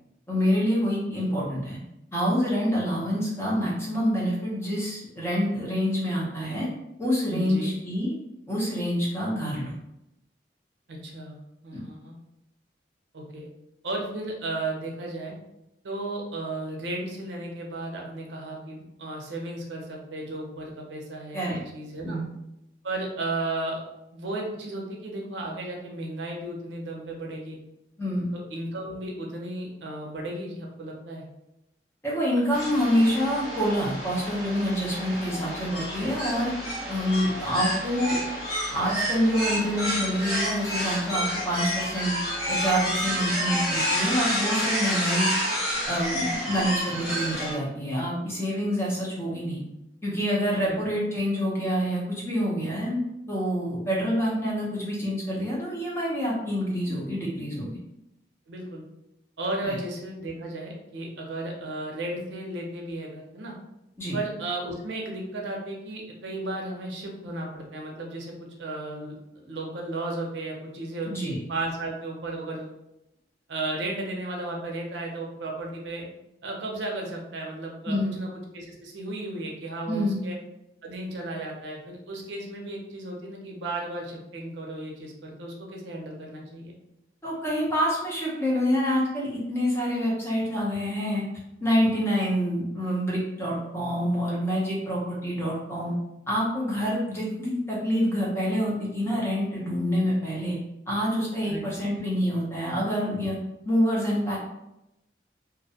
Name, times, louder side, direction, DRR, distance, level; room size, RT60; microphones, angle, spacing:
voice 1, 0.3-1.8 2.1-6.7 7.0-8.2 8.5-9.7 11.7-11.8 21.3-21.6 22.0-22.3 28.0-28.3 32.0-36.5 36.9-38.2 38.7-42.1 42.5-45.3 45.9-49.6 50.0-57.8 59.6-59.8 64.0-64.2 71.1-71.4 77.9-78.2 79.9-80.2 87.2-91.2 91.6-95.9 96.3-100.6 100.9-103.4 103.7-104.4, equal, 15° left, -5 dB, 0.6 m, -27 dB
voice 2, 7.3-7.8 10.9-11.4 11.6-12.1 13.1-13.5 13.8-15.3 15.8-22.2 22.8-23.8 24.1-27.6 28.3-31.2 50.6-50.8 58.5-58.8 59.4-63.5 64.1-68.3 68.6-72.8 73.5-76.0 76.4-80.4 80.8-86.7 101.4-101.9, right 2 dB, 80° right, 0 dB, 0.5 m, -34 dB
sound 1, 32.5-47.5, equal, 55° left, 1.3 m, -29 dB
2.4 x 2.1 x 2.7 m, 0.89 s
head